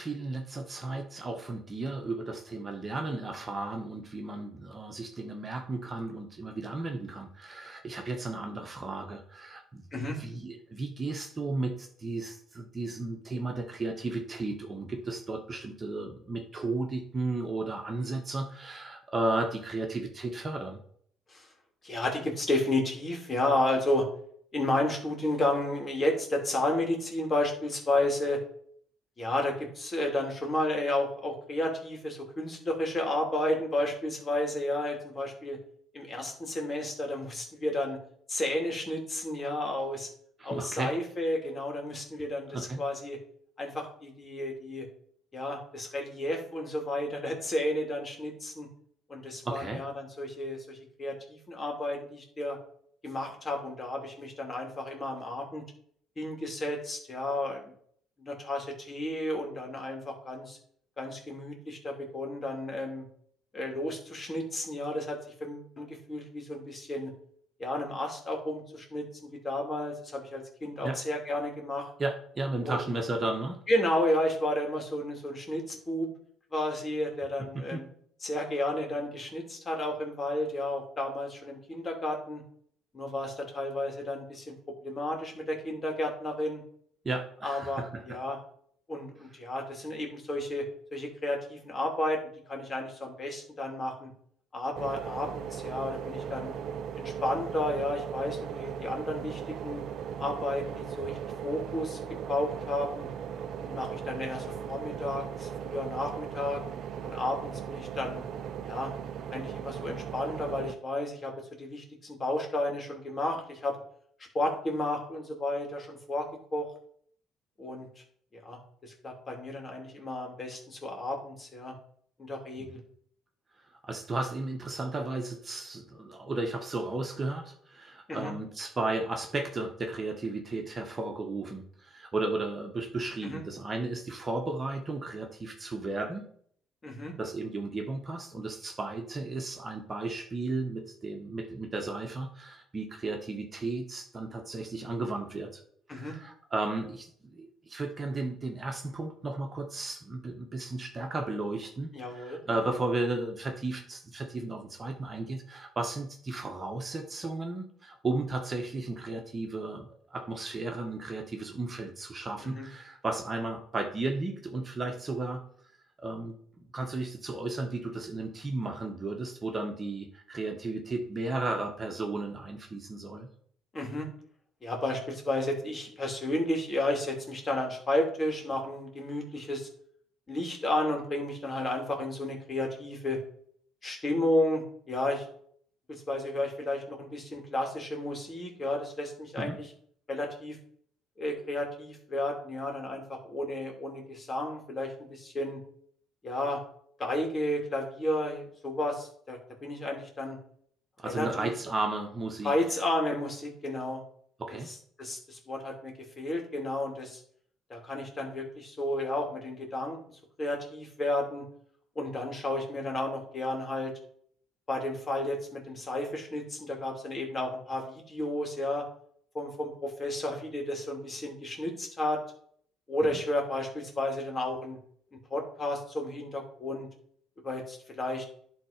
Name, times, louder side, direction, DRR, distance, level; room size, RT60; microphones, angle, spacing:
voice 1, 0.0-20.8 40.4-40.9 42.5-42.8 49.4-49.8 70.8-71.0 72.0-73.6 77.5-77.9 87.0-88.2 122.6-122.7 123.8-136.3 137.2-145.6 145.9-165.4 166.0-173.3 189.4-189.6 201.0-202.5 204.4-204.7 223.1-223.2, right 2 dB, 35° right, 3 dB, 1.4 m, -34 dB
voice 2, 21.8-24.1 24.5-28.4 29.2-35.6 35.9-38.0 38.3-40.1 40.4-43.2 43.6-44.9 45.3-48.7 49.1-52.6 53.0-55.6 56.2-57.7 58.2-60.6 61.0-63.1 63.5-67.1 67.6-71.9 72.6-72.9 73.7-76.1 76.5-77.9 78.2-82.4 82.9-84.5 84.8-86.6 87.4-88.4 88.9-92.2 92.5-94.1 94.5-96.5 97.0-99.8 100.2-101.2 101.4-102.0 102.3-103.1 103.7-106.6 107.0-108.2 108.6-108.9 109.3-111.3 111.6-113.8 114.3-116.7 117.6-117.9 118.4-121.7 122.2-122.8 128.1-128.3 133.2-133.4 136.8-137.1 145.9-146.2 151.9-152.7 162.4-162.7 173.7-174.1 174.6-179.7 180.3-183.2 183.8-185.2 185.9-189.7 190.1-190.6 191.2-195.6 196.2-196.6 197.0-200.4 201.0-201.5 202.4-204.0 204.7-207.2 207.7-210.0 210.4-211.4 211.9-213.9 214.7-218.9 219.3-222.2 222.9-224.8 225.3-226.9 227.4-228.2, left 1 dB, 35° left, 1 dB, 2.7 m, -32 dB
sound 1, 94.7-110.7, right 8 dB, 60° right, 0.5 m, -38 dB
11.0 x 3.8 x 5.1 m, 0.62 s
hypercardioid pair, 60°, 0 cm